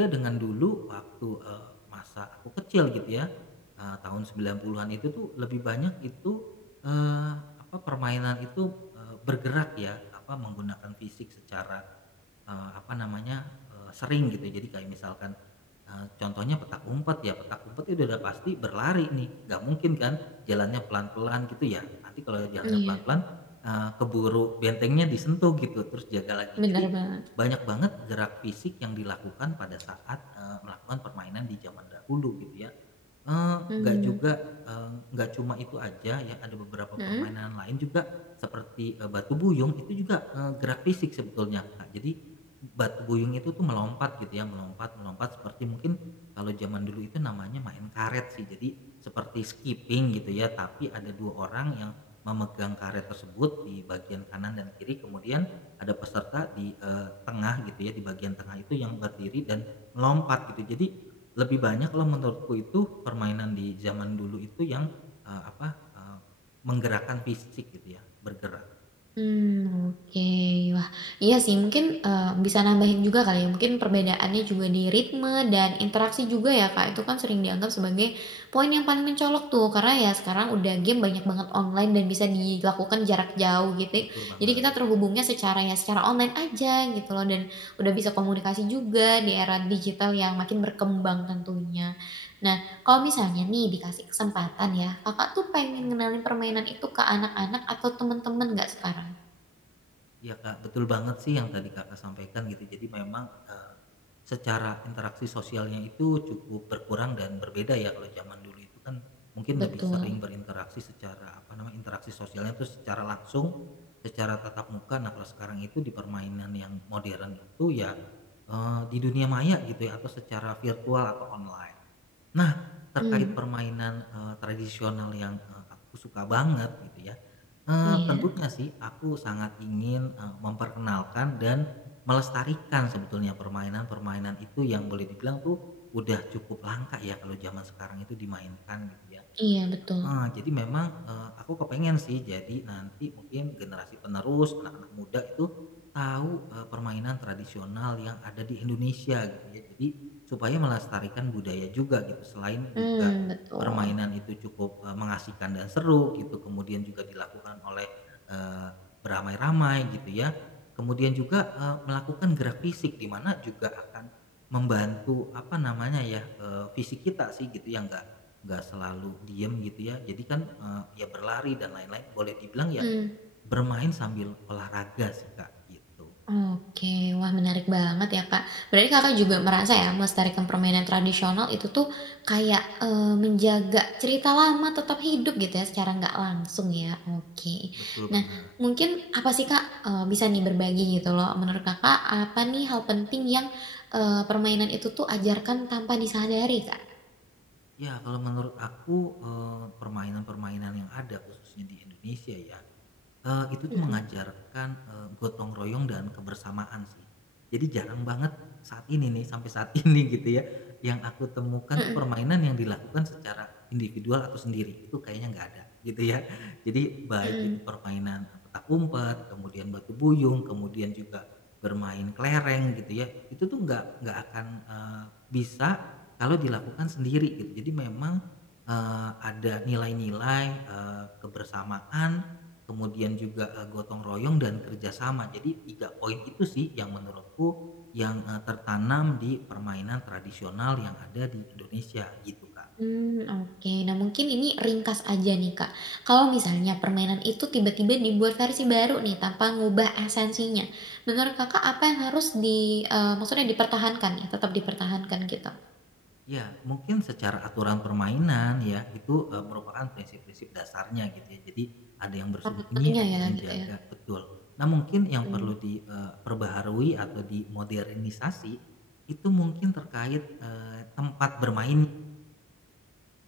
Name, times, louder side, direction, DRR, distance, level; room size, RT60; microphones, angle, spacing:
voice 1, 0.0-2.3 2.7-3.3 3.8-6.4 6.8-7.4 7.9-10.0 10.3-11.1 11.5-11.8 12.5-15.3 15.9-16.6 16.8-17.3 17.6-20.2 20.5-21.9 22.3-23.2 23.6-26.5 26.8-26.9 27.4-32.7 33.2-34.4 34.6-38.0 38.5-42.1 42.7-46.0 46.4-48.7 49.2-51.9 52.2-55.5 55.8-59.7 59.9-60.9 61.4-64.9 65.3-66.2 66.6-67.4 67.8-68.6 84.1-84.6 100.2-103.7 104.3-106.2 106.5-109.0 109.3-113.5 114.2-114.4 114.7-117.9 118.5-121.7 122.3-122.6 122.9-125.6 126.1-126.7 127.0-127.2 127.7-131.7 132.1-135.6 135.9-139.2 140.0-145.5 145.9-149.9 150.3-153.1 153.6-154.2 154.6-157.9 158.3-158.7 159.0-160.3 160.8-164.1 164.5-168.0 168.4-172.8 173.5-176.1 187.7-188.5 197.8-201.2 201.6-202.6 203.2-206.9 207.5-208.3 208.6-210.4 210.8-214.7 215.1-218.3 218.7-221.2 221.6-223.1 223.4-225.8 226.2-228.2 228.7-232.2 232.7-235.5 235.8-237.5 237.9-242.7 256.3-260.1 260.3-261.7 262.0-263.8 264.1-264.3 264.6-268.6 269.2-271.9, left 2 dB, 60° left, 11 dB, 1.4 m, -30 dB
voice 2, 22.6-23.0 26.6-27.2 33.7-34.2 37.0-37.3 69.2-99.1 109.8-110.2 123.0-123.3 127.8-128.2 139.4-140.1 152.7-153.8 172.8-173.1 176.3-196.8 203.7-204.0 211.8-212.0 217.2-217.6 242.8-255.6 262.8-263.7 265.2-265.5, right 1 dB, 20° right, 10 dB, 1.1 m, -25 dB
28.5 x 16.0 x 6.3 m, 1.1 s
head